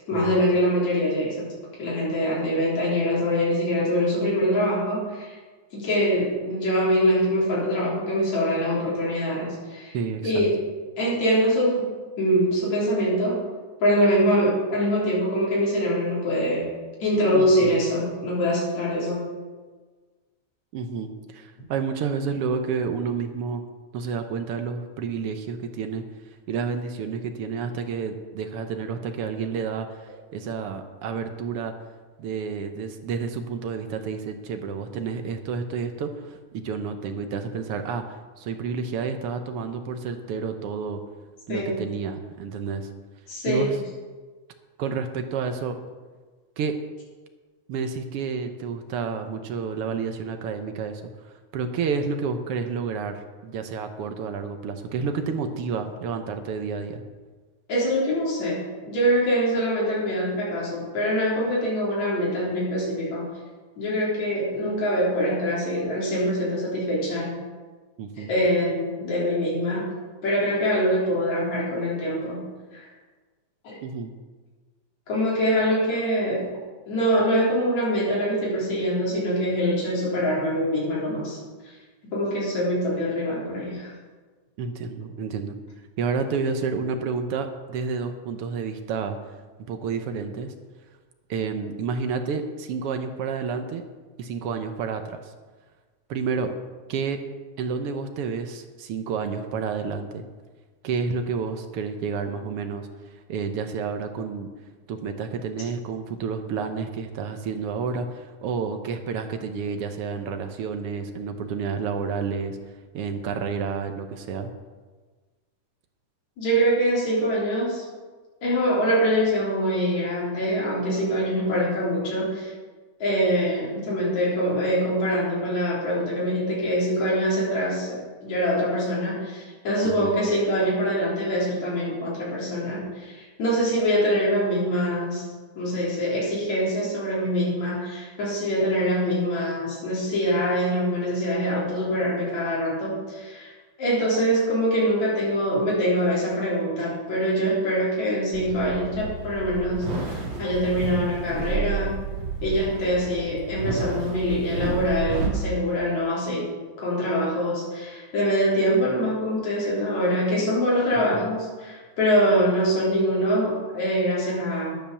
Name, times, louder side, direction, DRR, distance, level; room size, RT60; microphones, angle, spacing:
voice 1, 0.1-1.5 1.8-5.3 5.7-10.0 10.2-10.6 11.0-11.9 12.2-13.4 13.8-16.7 17.0-19.3 41.5-41.8 43.3-43.8 57.7-63.3 63.8-67.4 68.2-69.9 70.2-72.9 73.6-73.8 75.1-76.4 76.9-81.4 82.1-83.9 116.4-117.8 118.4-122.5 123.0-135.3 135.5-143.5 143.8-152.0 152.4-156.5 156.8-164.8, equal, 65° left, -6 dB, 5.2 m, -24 dB
voice 2, 9.9-10.5 17.3-17.8 20.7-23.6 23.9-26.0 26.5-31.7 32.2-41.0 41.5-42.9 43.5-43.8 44.8-45.8 46.6-46.8 47.7-51.0 51.5-57.0 68.0-68.3 73.8-74.1 84.6-85.6 86.0-89.2 89.7-90.5 91.3-93.8 94.2-95.3 96.1-96.5 96.9-97.2 97.6-100.2 100.8-102.9 103.3-104.5 104.9-114.5 129.8-130.1 161.1-161.3, right 5 dB, 65° right, 7 dB, 1.5 m, -30 dB
sound 1, 148.3-155.3, right 3 dB, 40° right, 3.0 m, -31 dB
10.5 x 10.0 x 7.0 m, 1.4 s
omnidirectional pair, 3.5 m